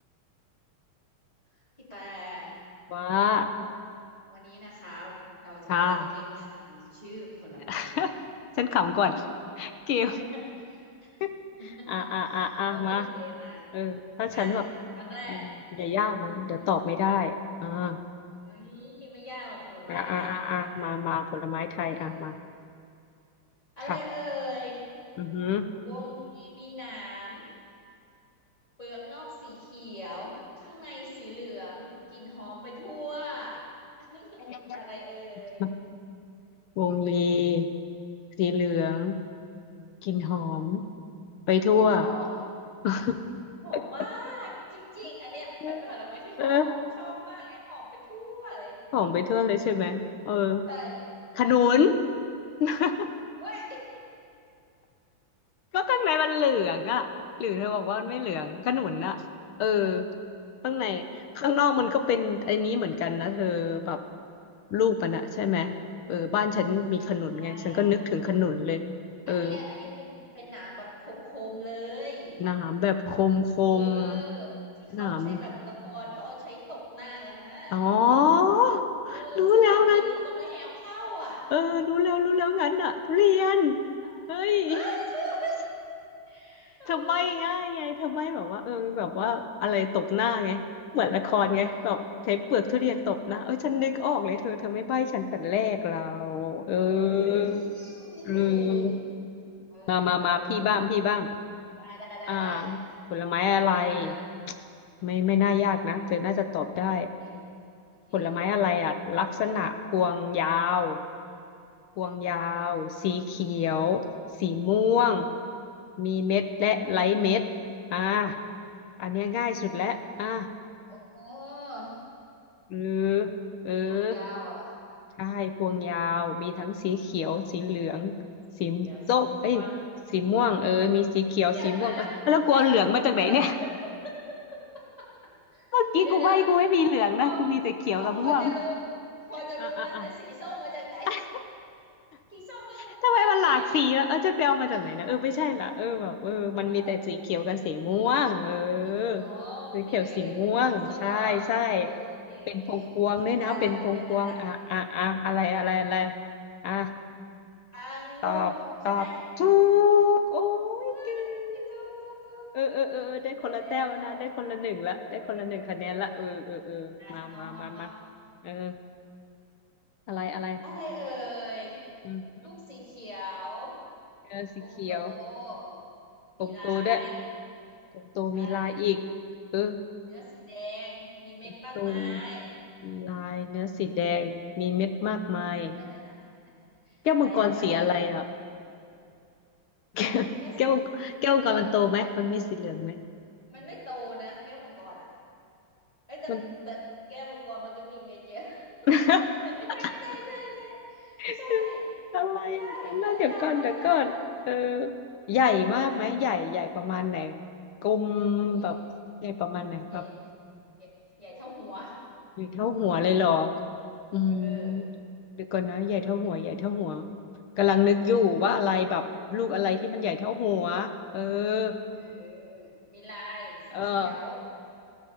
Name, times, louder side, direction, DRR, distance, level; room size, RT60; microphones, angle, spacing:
voice 1, 1.8-2.5 4.3-8.1 8.9-9.3 10.1-10.7 11.0-11.1 11.8-13.6 14.3-14.6 14.9-15.4 16.5-16.7 18.4-21.2 21.9-22.1 23.8-24.8 25.8-27.5 28.8-33.6 34.1-35.6 40.1-40.4 41.8-42.3 43.6-48.8 50.7-51.0 53.4-53.8 60.6-61.1 67.0-68.4 69.3-72.4 73.7-74.5 74.8-77.8 79.1-81.4 84.7-85.7 86.3-87.2 91.6-91.8 96.8-98.9 99.7-100.6 101.8-102.7 103.6-104.2 105.6-106.0 107.2-107.4 108.1-108.3 112.2-112.7 120.9-121.9 123.9-124.7 128.8-129.3 129.5-129.8 131.5-132.1 132.5-132.7 133.2-133.5 133.8-134.6 135.5-136.4 137.2-137.4 137.9-138.8 139.3-141.1 142.3-143.8 144.7-144.8 146.6-147.0 149.1-151.4 151.7-154.4 157.7-158.6 158.8-159.2 160.9-162.5 162.9-166.3 167.0-168.0 170.6-171.7 172.4-173.7 174.6-175.7 176.4-177.2 178.3-178.7 180.1-182.6 185.4-186.3 186.9-187.8 190.4-190.7 191.4-191.6 192.0-192.3 193.5-195.1 196.1-196.4 196.7-196.8 197.1-198.7 199.4-201.8 202.4-204.1 205.6-206.1 208.4-208.8 209.9-210.1 210.8-210.9 211.2-211.9 214.2-214.8 217.9-218.3 222.0-224.3, equal, 15° left, -7 dB, 4.1 m, -40 dB
voice 2, 2.9-3.5 5.7-6.1 7.7-8.1 8.6-9.1 9.6-10.2 11.2-11.3 11.9-13.1 13.7-14.6 15.3-17.3 17.6-18.0 19.9-22.4 23.9-24.0 25.2-25.6 34.4-34.8 35.6-35.7 36.8-37.7 38.4-39.2 40.0-40.8 41.5-42.1 42.8-43.1 45.6-45.8 46.4-46.7 48.9-50.6 51.4-52.0 52.6-53.1 55.7-57.1 57.4-59.2 59.6-60.1 60.6-61.0 61.3-64.0 64.7-65.7 66.1-68.8 69.3-69.6 72.4-74.2 74.9-75.4 77.7-80.2 81.5-83.8 84.3-84.8 86.9-90.6 90.9-97.6 98.3-99.0 99.9-101.3 102.3-102.8 103.1-104.1 105.0-107.1 108.1-111.0 112.0-114.0 114.4-115.3 116.0-117.4 117.9-118.3 119.0-120.5 122.7-123.4 123.6-124.2 125.2-128.1 128.6-129.6 130.1-133.5 135.7-138.5 139.6-140.1 141.1-141.2 143.0-149.2 149.7-151.9 152.5-156.1 156.6-156.9 158.2-158.5 158.8-159.1 159.4-161.7 162.5-167.9 168.4-168.8 170.1-170.6 172.0-172.2 174.3-174.5 174.8-175.1 176.4-177.0 177.9-179.0 179.5-179.8 181.8-182.2 182.8-185.7 187.0-188.3 189.9-193.0 196.3-196.4 198.9-199.3 201.2-201.7 202.1-204.1 204.5-204.9 205.3-207.4 207.8-208.7 209.2-210.1 212.4-213.5 214.1-214.9 215.4-217.1 217.6-219.0 219.3-221.8 223.7-224.1, left 7 dB, 75° left, 9 dB, 1.7 m, -26 dB
15.5 x 13.0 x 7.1 m, 2.5 s
omnidirectional pair, 2.4 m